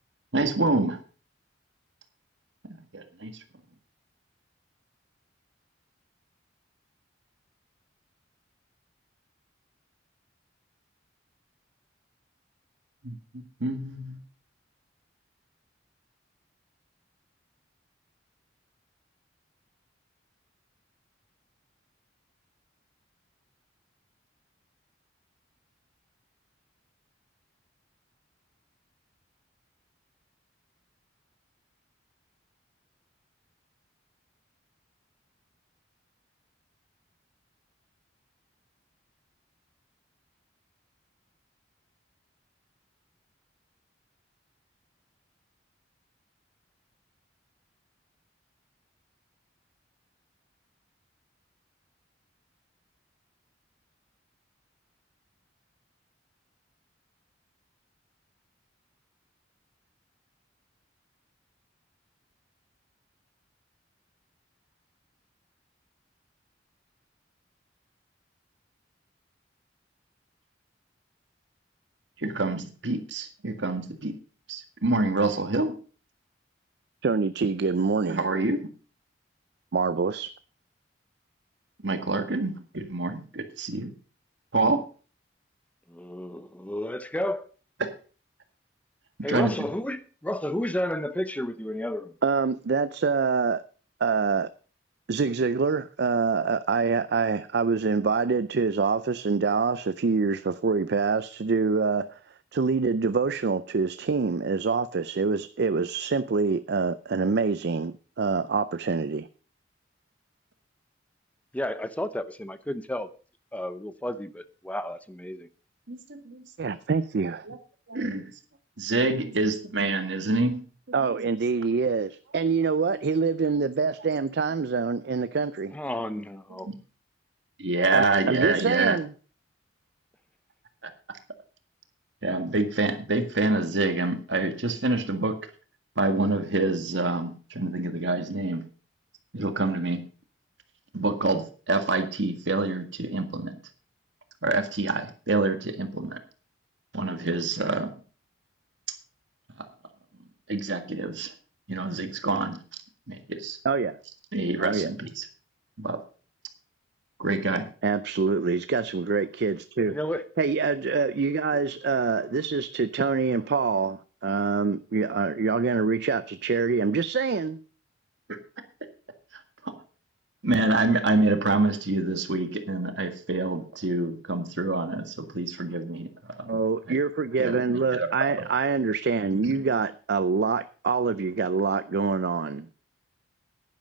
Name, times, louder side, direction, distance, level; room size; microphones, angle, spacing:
voice 1, 0.3-1.0 2.9-3.3 13.0-13.2 13.6-14.2 72.2-74.2 74.5-75.7 78.1-78.6 81.8-83.9 84.5-84.8 87.8-87.9 89.3-89.5 115.9-116.7 117.5-117.6 117.9-118.2 118.8-120.6 126.5-126.7 127.6-129.0 130.8-130.9 132.2-135.4 136.0-138.6 139.3-140.1 140.9-143.6 144.4-146.2 146.9-147.9 149.6-149.7 150.5-151.3 151.7-152.6 153.1-153.6 154.3-155.3 155.8-156.0 157.2-157.7 168.3-168.4 169.6-169.7 170.4-176.1 176.4-176.6 176.9-177.0 177.4-178.4 179.4-179.6, right 2 dB, 80° right, 1.8 m, -27 dB
voice 2, 77.0-78.2 79.7-80.3 92.2-93.6 94.0-94.5 95.1-102.1 102.5-109.3 116.6-117.5 120.9-125.7 127.9-129.1 153.6-154.0 154.6-154.9 157.8-160.0 160.4-167.6 176.5-182.7, right 4 dB, 65° right, 0.5 m, -25 dB
voice 3, 85.9-87.5 89.2-92.1 111.5-113.1 113.5-115.5 125.7-126.7 159.9-160.2, left 1 dB, 10° left, 0.8 m, -32 dB
11.0 x 10.5 x 5.2 m
head